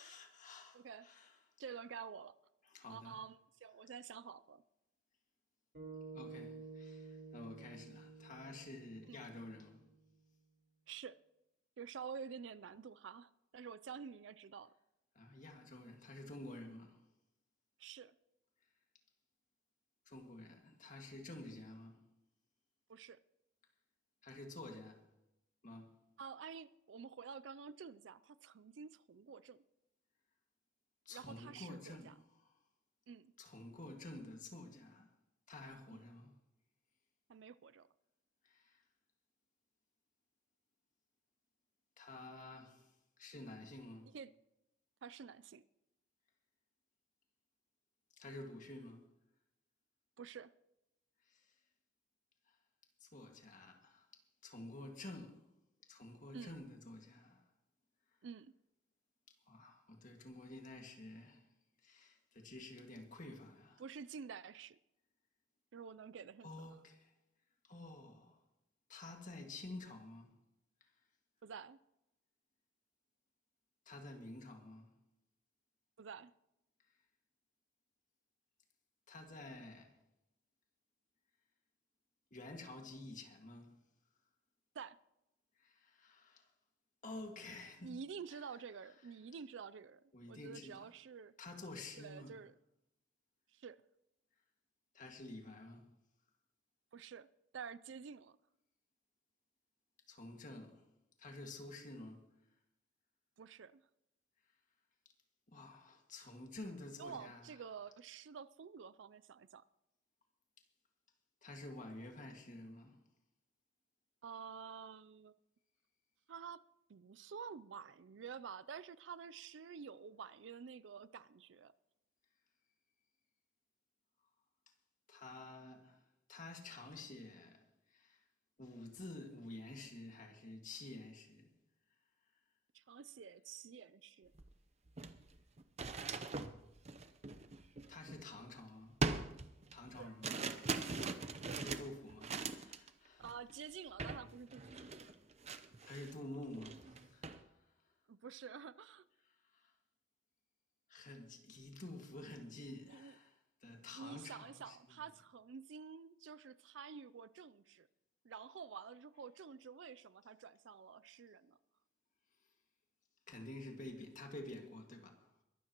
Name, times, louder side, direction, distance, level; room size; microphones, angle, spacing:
voice 1, 0.0-1.4 2.7-3.2 6.1-9.8 15.2-17.0 20.1-22.0 24.2-25.0 25.6-25.9 31.1-32.6 33.4-35.1 35.5-36.3 38.4-38.8 42.0-42.9 43.2-44.1 48.2-49.0 51.3-51.5 52.5-52.6 53.0-54.1 54.4-55.4 55.9-57.5 59.5-61.5 61.8-63.8 66.4-67.1 67.6-68.4 68.9-70.3 70.8-70.9 73.9-74.9 79.1-79.9 82.3-83.7 85.6-86.5 87.0-87.9 88.3-88.5 90.1-90.9 91.4-92.4 94.9-95.8 100.1-100.9 101.2-102.2 105.5-107.6 111.4-113.0 125.1-126.0 126.3-128.2 128.6-131.5 137.9-139.0 139.7-140.4 141.0-143.3 145.8-147.7 149.2-149.7 150.9-155.0 163.3-165.3, left 2 dB, 45° left, 1.9 m, -51 dB
voice 2, 0.7-1.1 1.6-2.3 2.9-4.6 9.1-9.3 10.9-11.2 11.8-14.7 17.8-18.1 22.9-23.2 26.2-29.6 31.1-32.1 33.1-33.3 35.9-36.1 37.3-37.9 44.1-44.3 45.0-45.6 50.2-50.5 56.3-56.5 58.2-58.5 63.8-64.8 65.7-66.5 71.4-71.8 76.0-76.3 84.7-85.0 87.8-91.3 92.0-92.5 93.5-93.8 96.9-97.3 97.5-98.4 103.4-103.8 107.0-109.6 114.2-115.3 116.3-116.6 116.9-121.7 132.7-134.3 140.0-140.1 141.5-141.6 143.2-144.9 148.1-149.0 152.9-153.2 153.8-157.9 158.2-161.6, right 6 dB, 75° right, 0.4 m, -50 dB
sound 1, 5.7-10.1, right 4 dB, 55° right, 4.2 m, -52 dB
sound 2, 134.3-134.5 134.9-138.5 139.0-142.9 143.2-143.5 144.0-144.3 144.5-146.2 146.5-147.4, right 3 dB, 35° right, 0.8 m, -42 dB
22.5 x 12.5 x 3.0 m
head